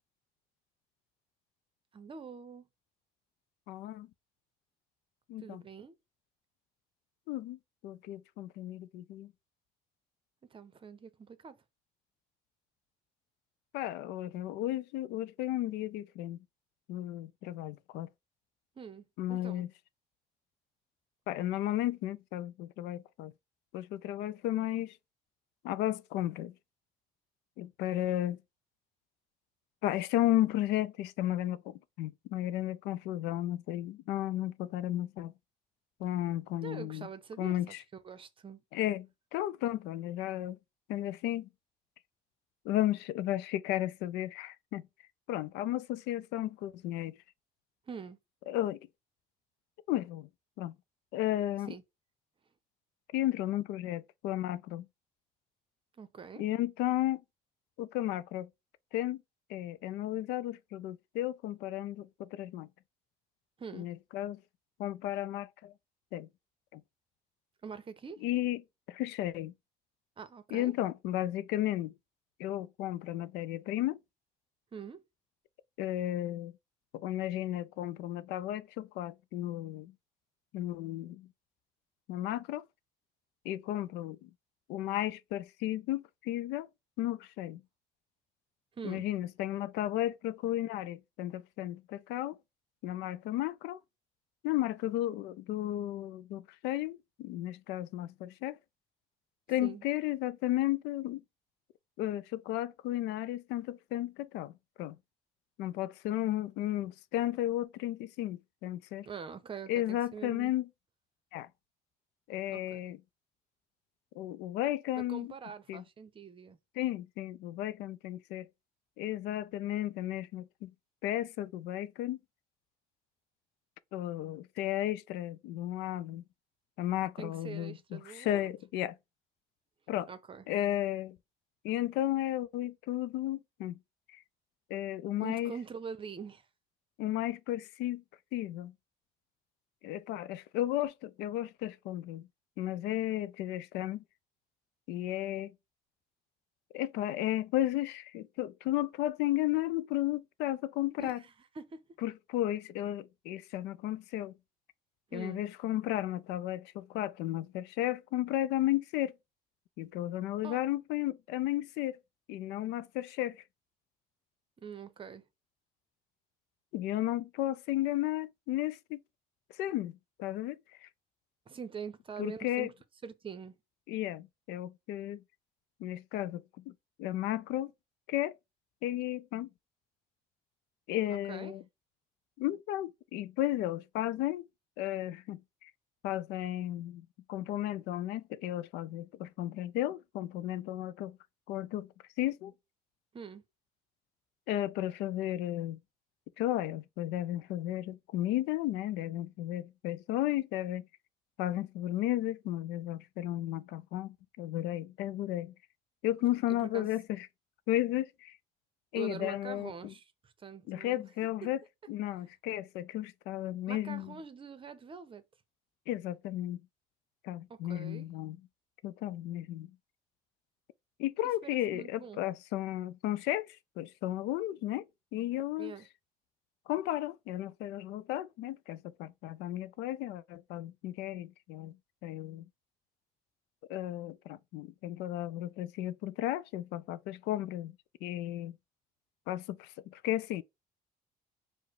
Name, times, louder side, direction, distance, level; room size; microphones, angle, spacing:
voice 1, 1.9-2.7 5.4-6.0 10.5-11.6 18.8-19.6 36.6-38.6 47.9-48.2 51.7-51.8 56.0-56.4 63.6-63.9 67.6-68.2 70.2-70.7 74.7-75.0 88.8-89.1 99.6-99.9 109.1-110.5 112.5-112.8 115.0-116.6 127.2-128.5 130.1-130.5 135.2-136.5 151.0-151.1 151.5-151.8 155.1-155.4 160.4-160.6 164.6-165.2 171.5-172.7 173.0-173.6 181.1-181.5 193.1-193.4 206.5-206.9 208.9-211.0 211.4-211.5 213.7-215.2 217.5-218.1 221.7-222.2 225.6-225.9, right 6 dB, 30° right, 0.7 m, -44 dB
voice 2, 3.7-4.1 5.3-5.6 7.3-9.3 13.7-16.4 16.9-18.1 19.2-19.7 21.3-23.3 23.7-25.0 25.6-26.5 27.6-28.4 29.8-35.3 36.0-37.1 37.4-37.8 38.7-40.6 40.9-41.5 42.6-44.8 45.3-47.2 48.5-48.8 49.9-50.3 50.6-50.7 51.1-51.7 53.1-54.9 56.4-57.2 57.8-58.5 58.9-59.2 59.5-62.7 63.7-64.4 64.8-65.7 66.1-66.3 66.7-66.8 68.2-68.6 68.9-69.5 70.5-71.9 72.4-74.0 75.8-76.5 76.9-79.9 80.5-81.3 82.1-82.7 83.4-84.3 84.7-86.7 87.0-87.6 88.8-92.4 92.8-93.8 94.4-98.6 99.5-101.2 102.0-104.5 104.8-105.0 105.6-109.1 109.7-110.7 111.3-111.5 112.3-113.0 114.1-115.3 115.7-115.8 116.8-118.5 119.0-120.7 121.0-122.2 123.9-126.2 126.8-129.0 129.9-130.1 130.5-131.2 131.6-133.8 134.1-134.2 134.7-135.5 137.0-138.0 138.3-138.7 139.8-142.3 142.6-144.0 144.9-145.5 146.7-151.2 152.0-154.3 155.1-159.1 159.8-162.0 162.3-163.4 166.7-169.0 169.5-170.9 172.2-172.7 173.9-175.2 175.8-176.7 177.0-177.7 178.1-178.4 178.8-179.5 180.9-181.6 182.4-184.4 184.8-185.7 186.0-191.2 191.5-191.9 192.2-192.5 194.5-195.8 196.4-200.9 201.4-205.5 206.0-207.3 207.7-208.4 208.9-209.9 210.7-211.6 211.9-214.1 215.9-216.6 217.2-218.4 218.8-219.7 221.0-225.7 226.7-231.7 232.0-232.4 233.7-237.8 238.0-238.6 239.3-240.4, left 14 dB, 90° left, 0.4 m, -34 dB
4.8 x 2.1 x 4.7 m
cardioid pair, 110°, 17 cm